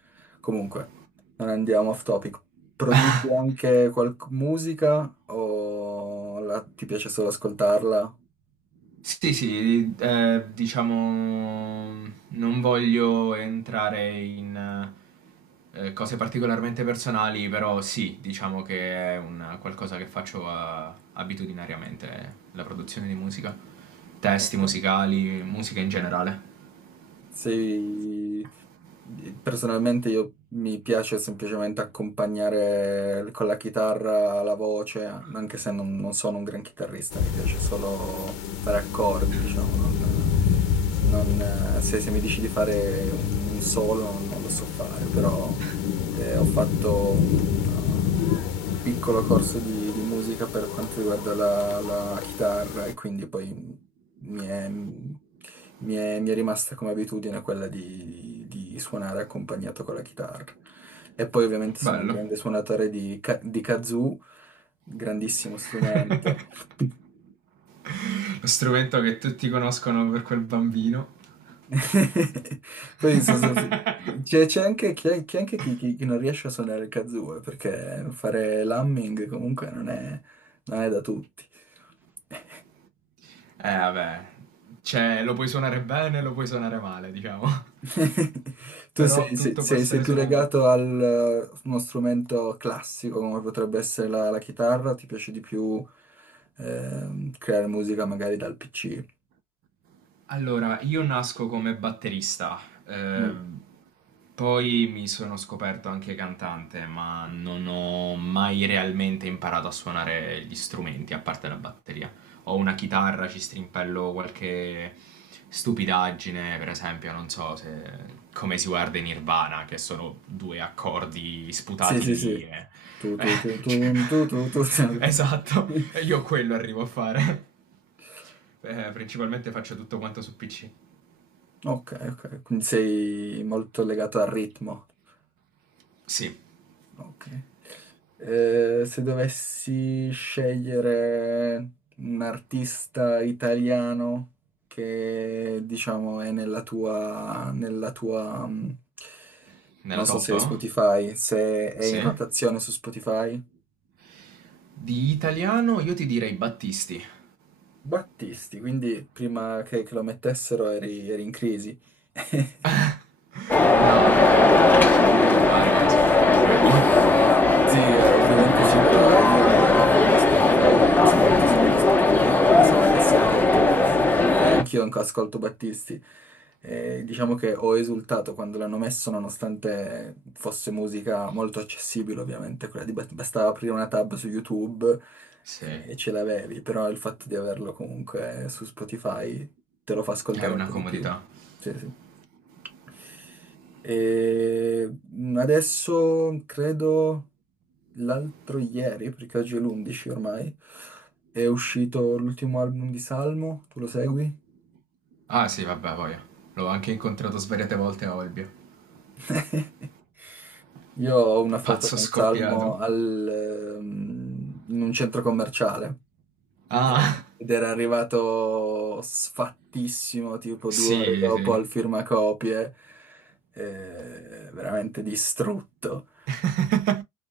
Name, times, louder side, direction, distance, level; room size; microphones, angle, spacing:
voice 1, 0.2-0.9 1.4-2.4 2.8-8.1 27.4-28.5 29.0-38.4 38.6-40.6 41.0-45.8 46.1-48.0 48.8-53.8 54.2-55.2 55.4-64.5 64.9-66.3 66.8-66.9 71.7-73.7 74.1-81.2 81.5-81.6 82.3-82.6 87.8-95.9 96.2-96.3 96.6-99.0 103.2-103.4 121.8-122.4 123.0-125.0 125.7-125.8 128.0-128.3 131.6-134.8 137.0-137.9 138.2-141.7 142.0-144.2 144.8-149.4 149.9-153.4 157.8-161.8 162.1-162.6 167.7-180.1 180.4-185.3 185.6-189.5 189.9-191.1 191.6-191.9 192.9-193.4 193.8-197.2 198.0-201.1 201.3-204.4 209.2-209.7 210.2-210.6 211.0-215.9 216.8-217.0 217.4-223.2 223.6-226.3, right 3 dB, 10° right, 1.1 m, -27 dB
voice 2, 2.9-3.3 9.0-14.9 15.7-23.6 24.2-26.4 39.3-39.4 45.6-45.8 61.8-62.2 65.4-66.4 67.8-71.1 73.0-74.2 75.6-75.7 83.6-84.3 84.9-87.6 89.0-90.3 100.3-103.6 104.4-112.1 112.5-114.9 115.5-118.1 118.3-127.4 128.6-130.7 136.1-136.3 149.8-150.6 151.8-152.2 154.8-157.1 162.6-163.0 163.3-166.9 168.2-168.9 185.5-185.8 190.3-191.2 205.3-206.2 206.6-208.5 211.6-212.8 216.7-217.2 220.7-221.6 226.3-227.0, right 8 dB, 65° right, 1.0 m, -27 dB
sound 1, 37.1-52.9, left 7 dB, 85° left, 0.7 m, -26 dB
sound 2, 163.5-174.6, left 3 dB, 10° left, 0.6 m, -18 dB
3.5 x 2.6 x 2.5 m
supercardioid pair, 95°, 16 cm